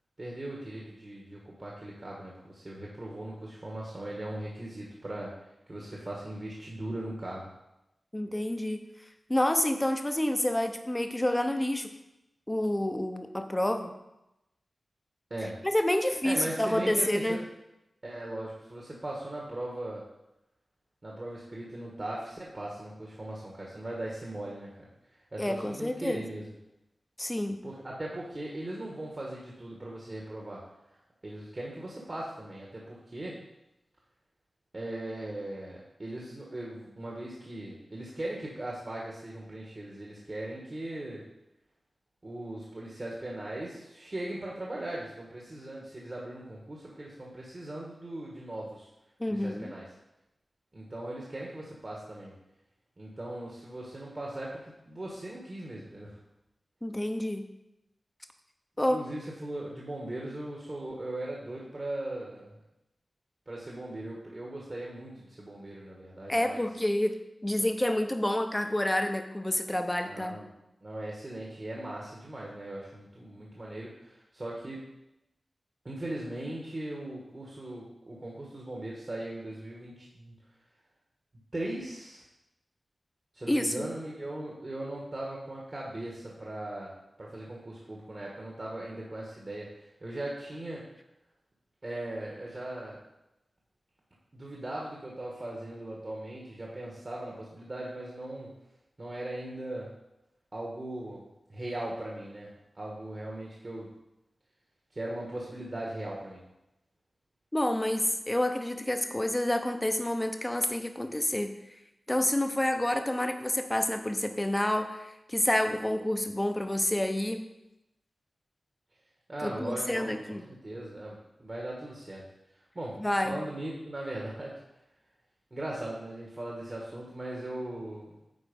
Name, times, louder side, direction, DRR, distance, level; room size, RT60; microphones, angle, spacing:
voice 1, 0.2-5.3 5.7-7.5 15.3-15.6 16.2-17.4 18.0-20.0 21.0-24.9 25.3-26.4 27.6-30.6 31.2-33.4 34.7-41.2 42.2-48.9 49.3-49.8 50.7-52.3 53.0-56.1 58.9-62.6 63.5-66.6 70.0-70.5 70.8-74.8 75.8-80.3 81.5-82.2 83.3-86.9 87.2-89.7 90.0-90.8 91.8-93.0 94.3-98.5 99.0-99.9 100.5-101.2 101.5-103.9 104.9-106.4 119.3-120.1 120.4-122.2 122.7-123.0 123.2-124.6 125.5-128.1, right 1 dB, 35° right, -3 dB, 1.5 m, -39 dB
voice 2, 8.1-8.8 9.3-11.9 12.5-13.9 15.6-17.4 25.4-26.2 27.2-27.7 49.2-49.7 56.8-57.5 58.8-59.1 66.3-70.4 83.5-83.9 107.5-111.6 112.1-117.5 119.4-120.5 123.0-123.4, left 1 dB, 15° left, 6 dB, 0.8 m, -29 dB
9.5 x 4.5 x 5.3 m, 0.92 s
wide cardioid pair, 100°, 0 cm